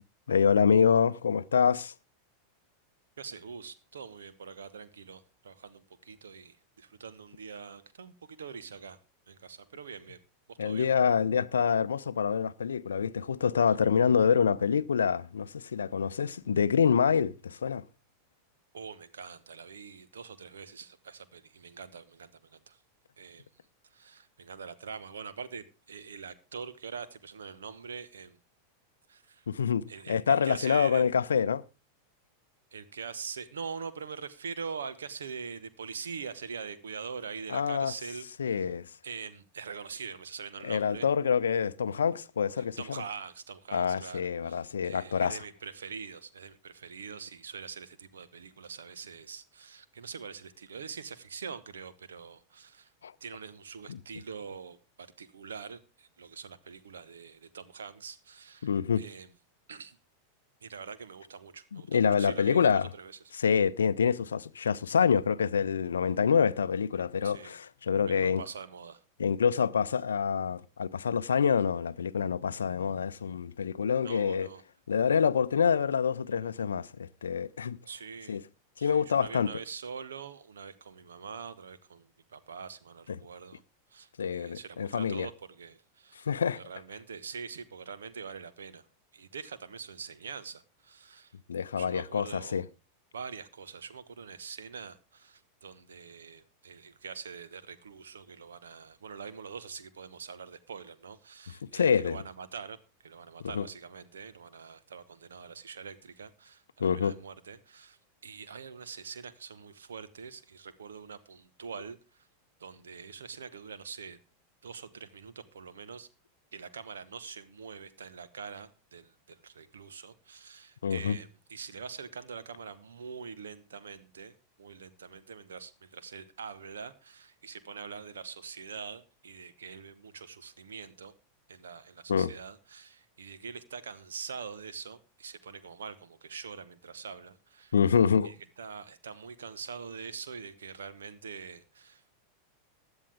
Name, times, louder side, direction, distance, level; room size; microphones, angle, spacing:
voice 1, 0.3-1.9 10.6-17.8 29.5-31.6 37.5-37.9 38.4-38.9 40.6-43.0 43.7-45.4 53.0-53.1 53.9-54.0 58.6-59.0 61.7-62.9 63.4-68.4 69.2-74.5 74.9-77.8 78.3-78.4 78.8-79.5 84.2-85.3 86.2-86.6 91.5-92.7 101.7-102.2 103.5-103.7 106.8-107.1 120.8-121.2 132.1-132.3 137.7-138.3, left 7 dB, 70° left, 0.5 m, -26 dB
voice 2, 3.2-9.0 9.3-10.2 10.5-10.9 18.7-22.8 23.2-23.5 23.9-28.4 29.1-29.5 29.9-31.0 32.7-38.7 39.0-41.1 42.6-52.9 53.2-59.3 59.7-60.0 60.6-63.2 67.2-67.6 68.1-69.0 74.0-74.6 77.9-78.4 78.8-83.6 83.9-88.9 89.1-91.3 91.8-92.6 93.1-112.3 112.6-114.2 114.6-116.1 116.5-131.1 131.5-137.7 138.2-142.2, right 6 dB, 70° right, 1.1 m, -44 dB
16.0 x 10.5 x 3.5 m
figure-of-eight pair, 90°, 0 cm